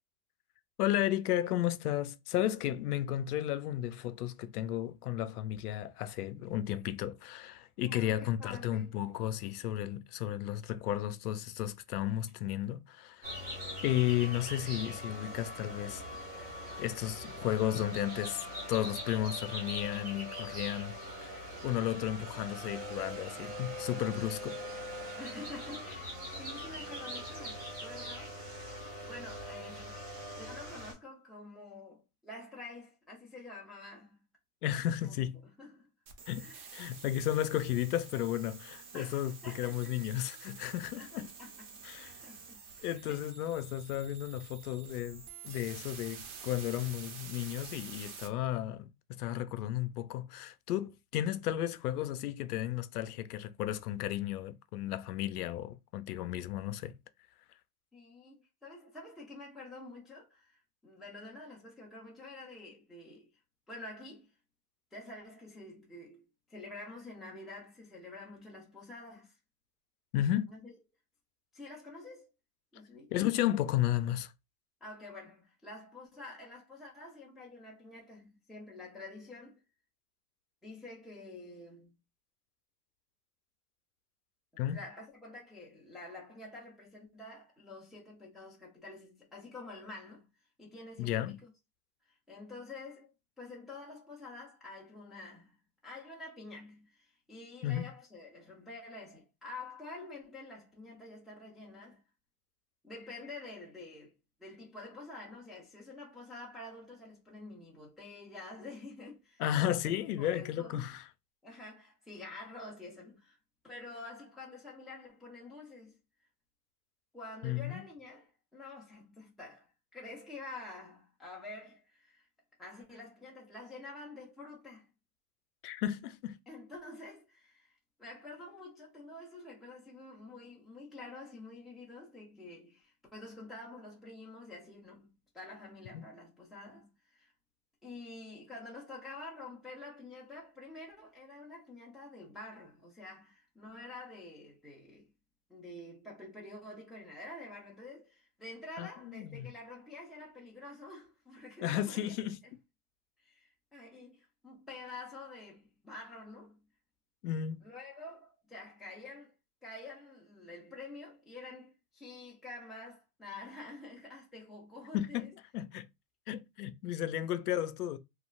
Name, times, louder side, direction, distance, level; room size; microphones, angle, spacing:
voice 1, 0.8-13.3 13.8-16.0 16.4-16.5 16.8-21.0 21.2-24.6 34.6-35.4 36.3-41.3 41.8-42.2 42.8-57.0 70.1-70.5 73.1-74.3 84.6-84.8 91.0-91.4 97.6-97.9 109.4-111.0 117.4-117.8 125.6-126.4 135.9-136.0 148.8-149.5 151.6-152.4 157.2-157.6 164.9-165.8 166.3-168.0, left 12 dB, 80° left, 0.5 m, -33 dB
voice 2, 7.8-8.9 25.2-30.0 30.3-34.2 35.0-35.1 35.6-35.9 36.4-36.7 38.9-40.0 41.0-43.3 57.9-63.3 63.7-64.3 64.9-69.4 70.5-70.7 71.5-72.3 72.7-73.1 74.8-79.6 80.6-81.9 84.5-90.3 90.6-91.5 92.1-93.1 93.4-95.6 95.8-102.0 102.8-109.4 110.2-110.9 111.4-113.4 113.6-116.0 117.1-119.7 119.9-122.3 122.6-124.9 126.5-137.3 137.8-145.1 145.5-152.1 153.2-156.6 157.6-159.3 159.6-165.3, left 2 dB, ahead, 0.4 m, -48 dB
sound 1, 13.2-30.9, equal, 20° right, 1.2 m, -42 dB
sound 2, 36.1-48.3, right 6 dB, 50° right, 0.9 m, -49 dB
3.0 x 2.4 x 2.2 m
supercardioid pair, 135°, 45 cm